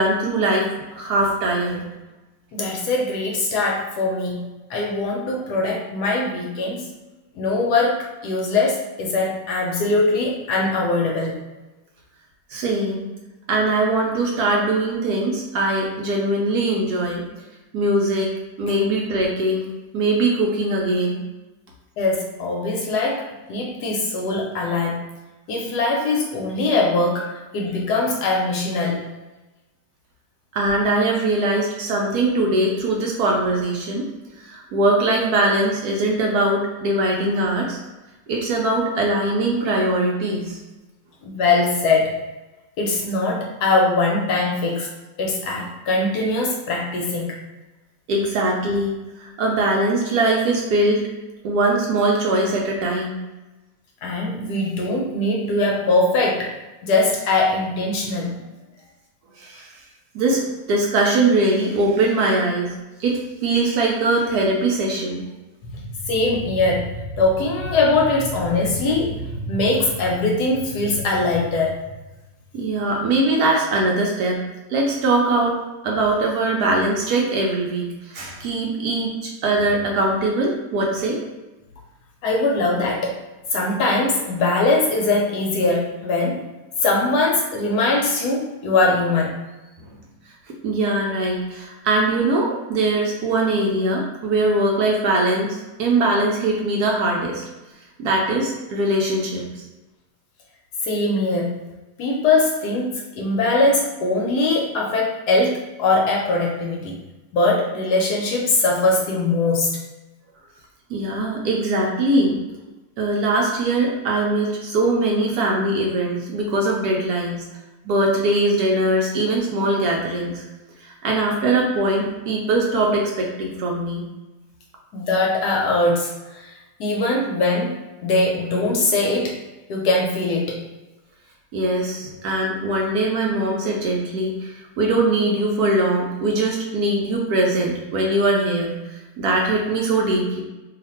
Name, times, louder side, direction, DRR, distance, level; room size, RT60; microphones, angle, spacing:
voice 1, 0.0-1.9 12.5-13.0 13.5-17.3 17.7-18.3 18.6-19.7 19.9-21.2 30.5-34.1 34.4-37.8 38.3-40.6 48.1-51.0 51.4-53.2 59.4-59.7 60.1-62.7 63.0-65.2 72.5-74.4 74.7-75.6 75.8-81.2 90.6-97.4 98.0-99.6 110.9-112.4 113.0-117.5 117.8-120.4 120.8-124.1 131.5-140.4, right 2 dB, 70° right, -2 dB, 1.0 m, -21 dB
voice 2, 2.5-4.4 4.7-6.9 7.4-11.4 18.7-18.8 22.0-25.0 25.5-29.0 41.2-42.2 42.8-44.9 45.2-47.4 54.0-56.5 56.8-58.4 65.7-71.8 82.2-83.2 83.5-86.4 86.8-89.3 100.8-101.6 102.0-106.9 107.3-109.8 124.9-127.7 128.0-129.4 129.7-130.6, left 2 dB, 70° left, -1 dB, 1.1 m, -21 dB
2.8 x 2.5 x 4.1 m, 1.1 s
omnidirectional pair, 2.0 m